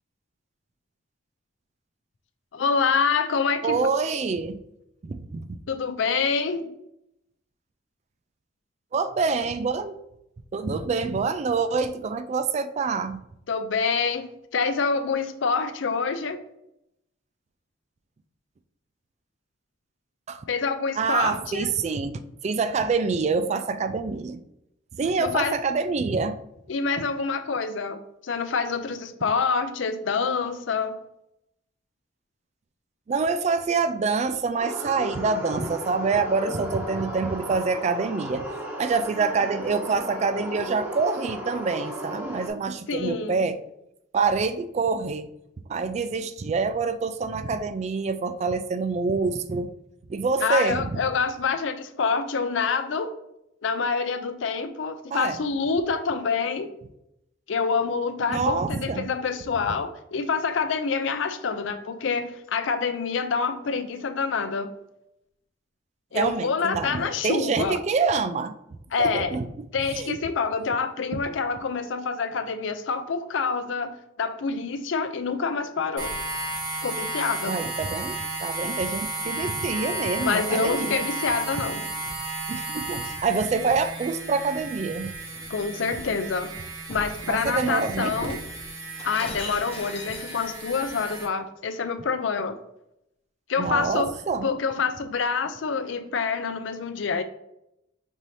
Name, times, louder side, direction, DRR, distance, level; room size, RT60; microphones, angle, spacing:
voice 1, 2.5-3.8 5.7-6.7 13.5-16.4 20.5-21.7 25.2-25.6 26.7-31.0 42.9-43.4 50.4-53.1 53.6-56.7 57.5-64.7 66.1-67.8 68.9-69.4 69.7-73.9 74.2-76.1 76.8-77.6 80.2-81.8 85.5-86.5 86.9-88.4 89.0-92.6 93.5-94.1 94.4-97.2, left 5 dB, 75° left, 9 dB, 0.5 m, -26 dB
voice 2, 3.6-4.6 5.0-5.4 8.9-10.0 10.5-13.2 20.3-20.4 21.0-22.1 22.4-24.4 25.0-26.4 33.1-38.5 38.8-43.6 44.1-45.3 45.7-49.7 50.1-51.0 55.1-55.4 58.3-59.1 66.1-68.5 69.0-69.7 69.9-70.2 77.5-81.1 82.5-85.1 87.3-88.3 93.6-94.5, right 4 dB, 35° right, 11 dB, 0.3 m, -26 dB
sound 1, 34.6-42.5, equal, 10° right, 0.8 m, -35 dB
sound 2, 76.0-91.3, right 2 dB, 85° right, 1.2 m, -34 dB
Shatter, 85.3-86.2 86.9-87.2 88.1-90.7, left 2 dB, 30° left, 0.7 m, -39 dB
5.3 x 2.7 x 3.1 m, 0.81 s
head